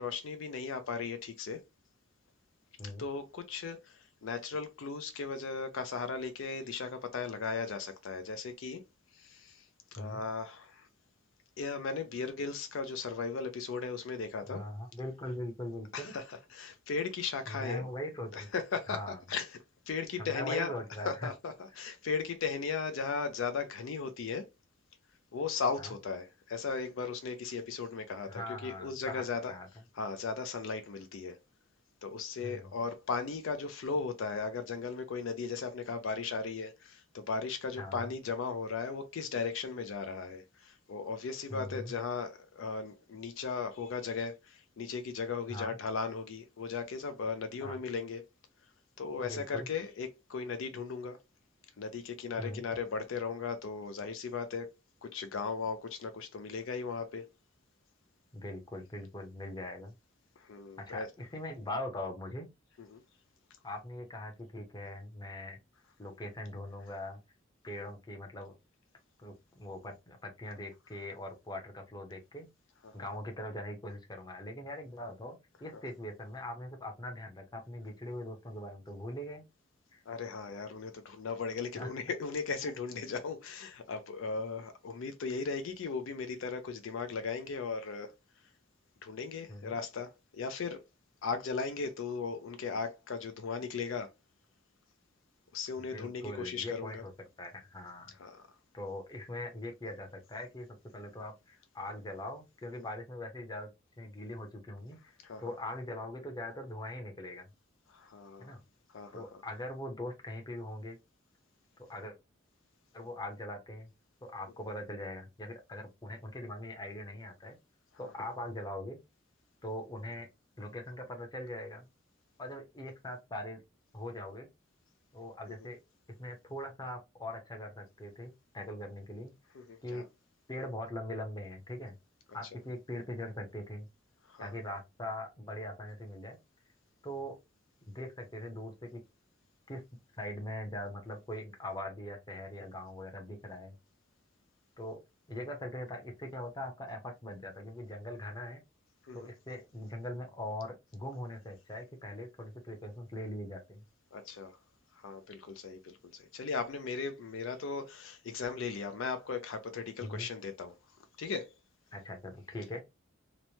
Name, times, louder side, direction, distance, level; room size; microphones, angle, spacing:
voice 1, 0.0-1.6 2.8-8.8 9.1-9.6 9.9-10.9 11.6-14.6 15.9-17.9 18.3-19.0 19.3-19.5 19.9-20.8 21.1-24.5 25.3-29.5 30.0-31.4 32.0-48.2 49.0-51.2 51.8-54.7 55.0-57.3 60.4-61.1 62.8-63.0 72.8-72.9 75.7-75.8 80.1-88.1 89.0-90.8 91.2-94.1 95.5-97.0 98.2-98.4 105.2-105.4 107.9-108.5 108.9-109.2 118.0-118.1 125.5-125.6 129.5-130.0 134.3-134.5 149.1-149.3 154.1-154.6 155.0-160.7 161.2-161.5, left 5 dB, 70° left, 0.4 m, -37 dB
voice 2, 14.5-16.2 17.5-18.5 18.9-19.2 20.2-21.3 25.8-25.9 28.3-29.7 32.4-32.7 37.8-38.1 41.5-41.9 45.5-45.8 47.6-47.8 49.2-49.7 52.4-52.6 58.3-59.9 60.8-62.5 63.6-65.6 66.0-67.2 67.6-68.6 69.2-72.5 72.9-79.4 79.9-80.0 81.8-81.9 82.6-82.7 89.5-89.8 95.8-97.1 97.4-98.1 98.7-100.7 100.9-103.7 104.0-105.0 105.4-107.5 108.4-108.6 109.1-111.0 111.8-112.2 112.9-113.9 114.2-117.6 118.0-119.0 119.6-120.3 120.6-121.9 122.4-123.6 123.9-124.5 125.1-125.8 126.1-129.3 129.8-130.0 130.5-132.0 132.3-133.9 134.4-136.4 137.0-137.4 137.9-139.0 139.7-139.8 140.2-143.8 144.8-145.0 145.3-148.6 149.1-153.8 160.0-160.3 161.9-162.8, left 1 dB, 20° left, 0.7 m, -41 dB
3.0 x 2.1 x 2.6 m
head